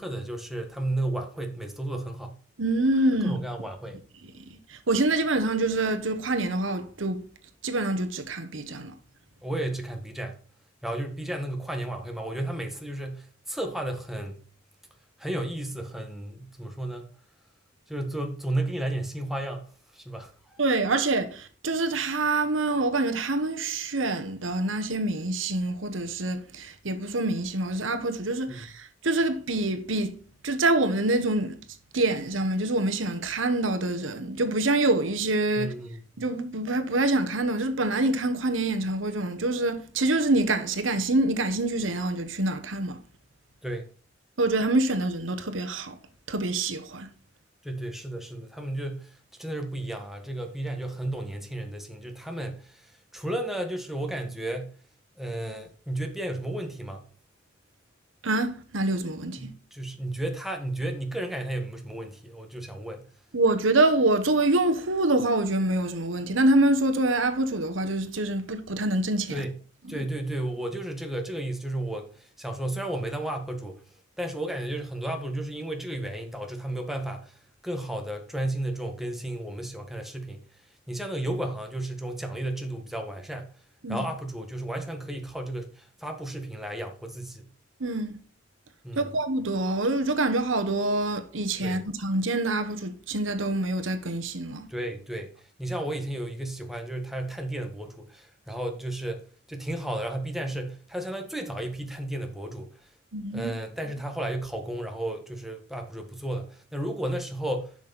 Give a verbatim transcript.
个的就是他们那个晚会，每次都做的很好，各种嗯，各样的晚会。我现在基本上就是就跨年的话，我就基本上就只看 B 站了。我也只看 B 站，然后就是 B 站那个跨年晚会嘛，我觉得他每次就是策划的很很有意思，很怎么说呢，就是总总能给你来点新花样，是吧？对，而且就是他们，我感觉他们选的那些明星，或者是也不说明星嘛，就是 U P 主，就是就是比比就在我们的那种点上面，就是我们喜欢看到的人，就不像有一些嗯，就不不太不太想看到，就是本来你看跨年演唱会这种，就是其实就是你感谁感兴你感兴趣谁，然后你就去哪儿看嘛。对我觉得他们选的人都特别好，特别喜欢。对对，是的，是的，他们就真的是不一样啊。这个 B 站就很懂年轻人的心，就是他们除了呢，就是我感觉，呃，你觉得 B 站有什么问题吗？啊，哪里有什么问题？就是你觉得他，你觉得你个人感觉他有没有什么问题？我就想问，我觉得我作为用户的话，我觉得没有什么问题。但他们说作为 U P 主的话，就是就是不不太能挣钱。对对对对，我就是这个这个意思，就是我想说，虽然我没当过 U P 主，但是我感觉就是很多 U P 主就是因为这个原因导致他没有办法更好的专心的这种更新我们喜欢看的视频。你像那个油管好像就是这种奖励的制度比较完善，然后 U P 主就是完全可以靠这个发布视频来养活自己。嗯，就嗯，怪不得，我就就感觉好多以对前常见的 U P 主现在都没有再更新了。对对，你像我以前有一个喜欢就是他是探店的博主，然后就是就挺好的，然后他 B 站是他相当于最早一批探店的博主，嗯，但是他后来又考公，然后就是 U P 主不做了。那如果那时候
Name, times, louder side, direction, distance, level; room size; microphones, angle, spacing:
voice 1, 0.0-2.4 3.2-4.0 9.4-10.4 10.8-14.4 15.2-17.1 17.9-20.6 28.5-28.6 35.6-36.0 43.6-43.9 47.6-54.7 55.2-57.0 59.4-63.0 69.3-69.6 69.9-73.8 74.2-80.4 80.9-83.5 83.9-87.5 88.8-89.1 91.6-91.8 94.7-99.2 99.5-102.7 103.3-107.8, right 1 dB, ahead, 1.6 m, -33 dB
voice 2, 2.6-3.4 4.3-7.2 7.6-8.9 20.6-31.6 31.9-35.7 36.2-43.0 44.4-46.0 46.3-47.1 58.2-59.5 63.3-69.4 69.9-70.0 83.8-84.1 87.8-88.2 89.0-94.7 103.1-103.5, right 2 dB, 80° right, 1.3 m, -26 dB
11.5 x 6.3 x 4.2 m
head